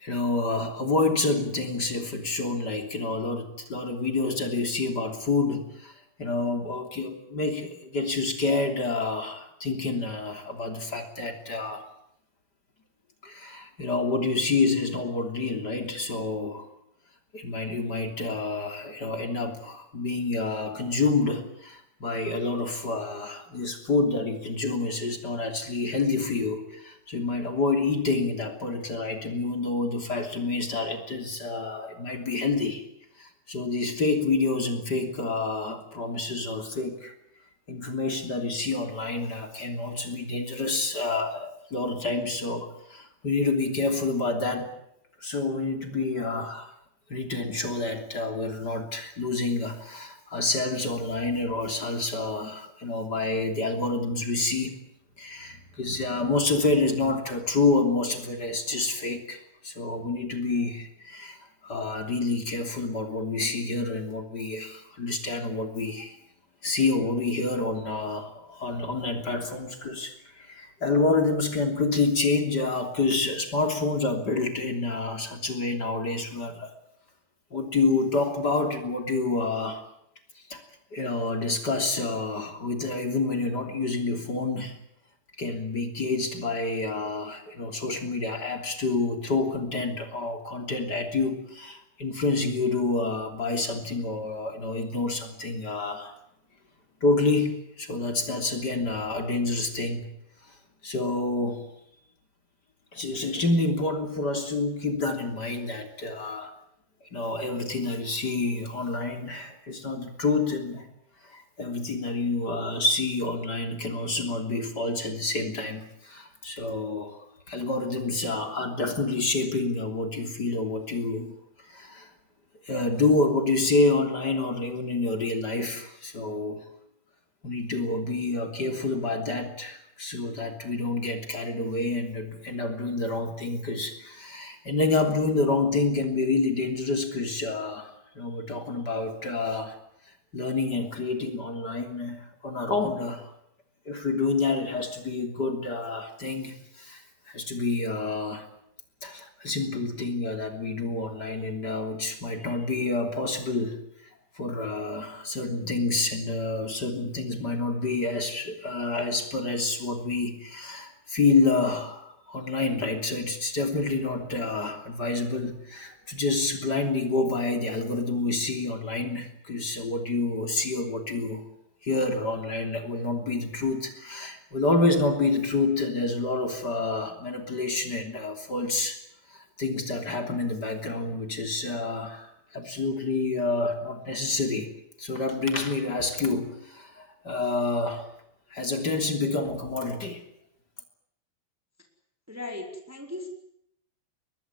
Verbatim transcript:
you know uh, avoid certain things if it's shown, like, you know a lot of lot of videos that you see about food, you know okay, make gets you scared, uh, thinking uh, about the fact that uh, you know what you see is, is not what real, right? So it might you might uh, you know end up being uh, consumed by a lot of uh, this food that you consume is, is not actually healthy for you. So you might avoid eating that particular item, even though the fact remains that it is uh, it might be healthy. So these fake videos and fake uh, promises or fake information that you see online uh, can also be dangerous uh, a lot of times. So we need to be careful about that. So we need to be uh, we need to ensure that uh, we're not losing uh, ourselves online or ourselves, uh, you know, by the algorithms we see, because uh, most of it is not uh, true, or most of it is just fake. So we need to be uh, really careful about what we see here and what we understand, or what we see or what we hear on uh, on online platforms, because algorithms can quickly change, because smartphones are built in uh, such a way nowadays where what you talk about and what you uh, you know discuss uh, with, uh, even when you're not using your phone, can be gauged by uh, you know social media apps to throw content or content at you, influencing you to uh, buy something, or you know ignore something uh, totally. So that's that's again uh, a dangerous thing. So it's, it's extremely important for us to keep that in mind, that uh, you know everything that you see online is not the truth, and everything that you uh, see online can also not be false at the same time. So algorithms uh, are definitely shaping uh, what you feel, or what you uh, do, or what you say online, or even in your real life. So we need to be uh, careful about that, so that we don't get carried away and end up doing the wrong thing, because ending up doing the wrong thing can be really dangerous, because uh, you know we're talking about uh, learning and creating online uh, on our own. Uh, if we're doing that, it has to be a good uh, thing, has to be uh, a simple thing uh, that we do online, and uh, which might not be uh, possible for uh, certain things, and uh, certain things might not be as uh, as per as what we feel uh, online, right? So it's, it's definitely not uh, advisable to just blindly go by the algorithm we see online, because what you see or what you hear online will not be the truth, will always not be the truth. There's a lot of uh, manipulation and uh, false things that happen in the background, which is uh, absolutely uh, not necessary. So that brings me to ask you, uh, has attention become a commodity? Right. Thank you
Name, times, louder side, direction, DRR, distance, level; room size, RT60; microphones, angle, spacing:
voice 1, 0.0-11.9 13.2-16.7 17.3-32.8 33.2-37.1 37.7-44.7 45.2-46.7 47.1-54.8 55.2-61.4 61.6-66.2 66.6-76.7 77.5-79.8 80.3-80.6 80.9-84.8 85.4-96.1 97.0-100.1 100.5-100.6 100.8-101.7 102.9-106.5 107.1-110.9 111.2-117.2 117.5-121.3 121.7-122.1 122.6-126.6 127.4-139.8 140.3-143.3 143.8-148.5 149.0-153.8 154.4-171.4 171.8-179.0 179.3-184.7 185.0-188.1 188.5-190.2, left 3 dB, 25° left, 6 dB, 3.1 m, -28 dB
voice 2, 192.3-193.3, left 2 dB, 5° right, 3 dB, 4.1 m, -37 dB
21.5 x 21.5 x 9.6 m, 0.75 s
omnidirectional pair, 5.0 m